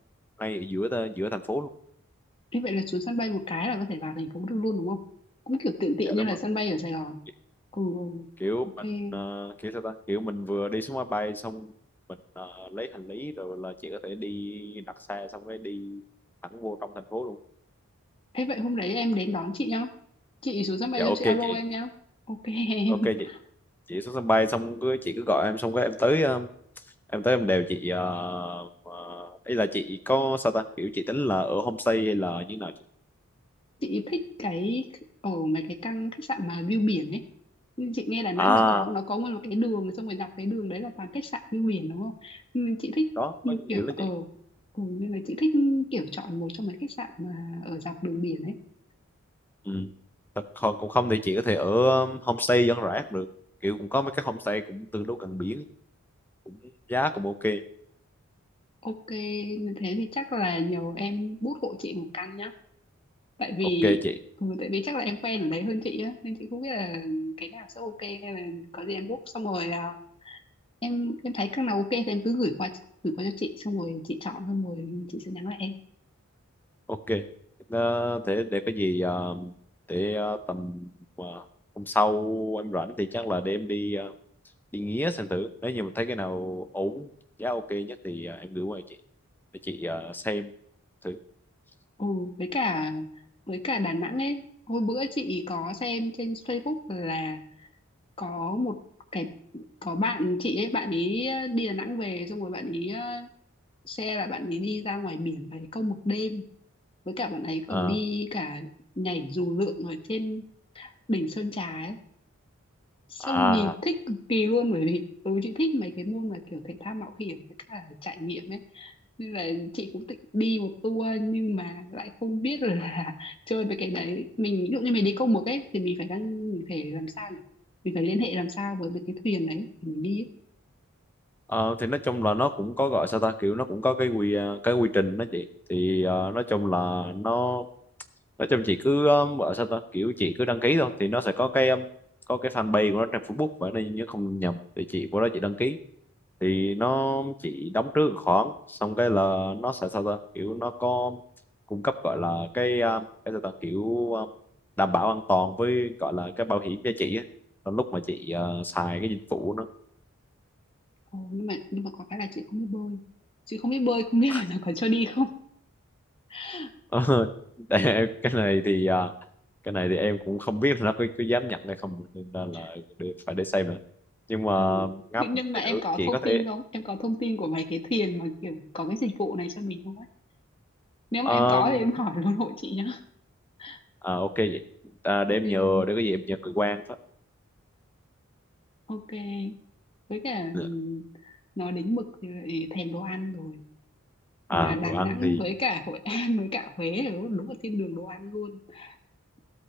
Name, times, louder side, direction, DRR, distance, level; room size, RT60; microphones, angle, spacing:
voice 1, 0.4-1.7 6.1-6.4 8.4-8.7 9.1-11.7 12.4-16.0 16.5-17.4 21.0-21.6 22.9-23.3 23.9-26.5 27.1-32.7 38.4-38.9 43.2-44.1 49.6-49.9 50.4-53.3 53.6-55.7 56.5-56.6 56.9-57.6 63.8-64.1 76.9-77.2 77.7-79.5 79.9-81.4 81.8-84.1 84.7-87.1 87.4-88.8 89.6-90.5 91.0-91.2 107.7-108.0 113.2-113.7 131.5-137.7 138.4-141.9 142.3-145.8 146.4-151.2 151.7-154.3 154.8-157.2 157.7-159.7 164.3-164.4 166.9-167.3 167.7-169.1 169.6-173.8 174.3-175.2 175.6-176.4 181.3-181.9 184.0-184.6 185.0-186.8 190.5-190.7 194.5-195.4, left 1 dB, 10° left, 10 dB, 0.7 m, -27 dB
voice 2, 2.5-5.0 5.5-7.2 7.7-8.3 8.8-9.2 18.3-19.9 20.4-21.9 22.3-23.1 33.8-34.8 35.2-37.2 37.8-43.1 43.4-44.3 44.7-48.5 58.8-62.5 63.4-64.0 64.4-70.0 70.2-70.4 70.8-72.7 73.0-75.7 92.0-93.1 93.5-97.4 98.2-98.8 99.1-99.3 99.5-103.3 103.8-106.4 107.1-108.7 109.0-110.4 110.7-112.0 113.1-127.4 127.8-130.3 161.1-163.0 163.5-165.3 166.3-166.7 172.5-172.7 174.6-180.1 181.1-183.0 183.6-183.8 185.4-185.9 188.9-189.6 190.1-193.6 194.5-198.9, left 1 dB, 25° left, 7 dB, 1.1 m, -30 dB
14.0 x 13.0 x 3.3 m, 0.67 s
head